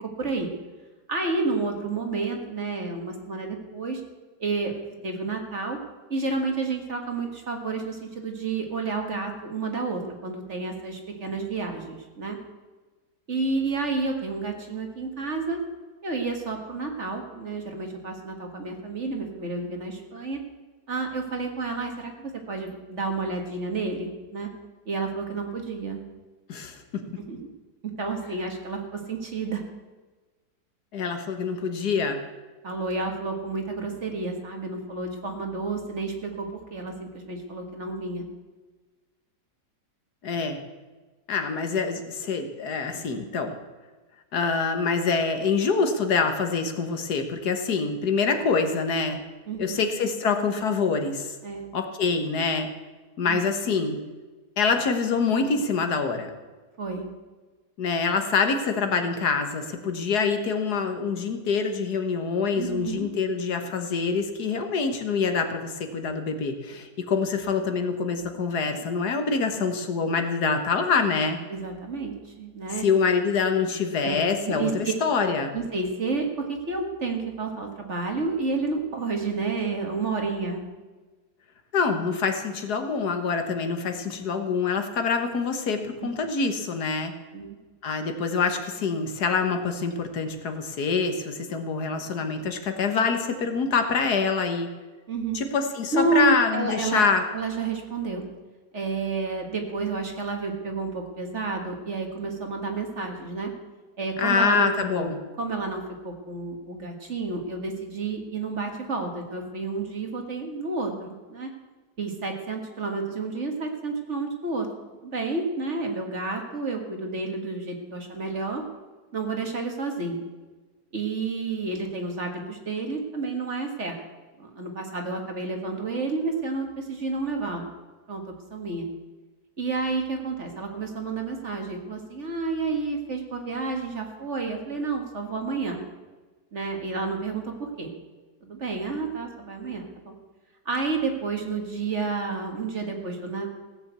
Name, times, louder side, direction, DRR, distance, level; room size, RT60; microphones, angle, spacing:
voice 1, 0.2-0.5 1.1-4.0 4.4-4.7 5.0-5.8 6.1-12.4 13.3-15.6 16.0-20.4 20.9-24.5 24.9-26.0 27.3-27.4 27.8-29.6 32.6-38.3 49.5-49.8 51.4-51.7 53.3-53.4 56.8-57.1 62.6-63.1 71.5-72.8 74.0-74.9 75.5-80.8 81.9-82.0 86.0-86.1 87.3-87.6 95.1-95.4 95.9-97.1 97.3-98.3 98.7-103.5 104.0-104.7 104.9-105.1 105.4-111.5 112.0-114.7 115.0-118.6 119.1-120.2 120.9-124.0 124.4-127.7 128.1-128.2 128.5-128.9 129.6-135.8 136.5-137.9 138.4-140.1 140.7-143.6, right 3 dB, 45° right, 3 dB, 2.0 m, -30 dB
voice 2, 26.5-27.0 30.9-32.2 40.2-40.6 41.3-43.6 44.3-49.2 49.6-51.4 51.7-52.7 53.2-54.0 54.6-56.3 57.8-71.4 72.8-75.5 81.7-87.1 87.8-94.7 95.3-97.2 104.2-105.2, left 5 dB, 70° left, 6 dB, 1.8 m, -25 dB
16.5 x 7.3 x 8.1 m, 1.3 s
omnidirectional pair, 1.8 m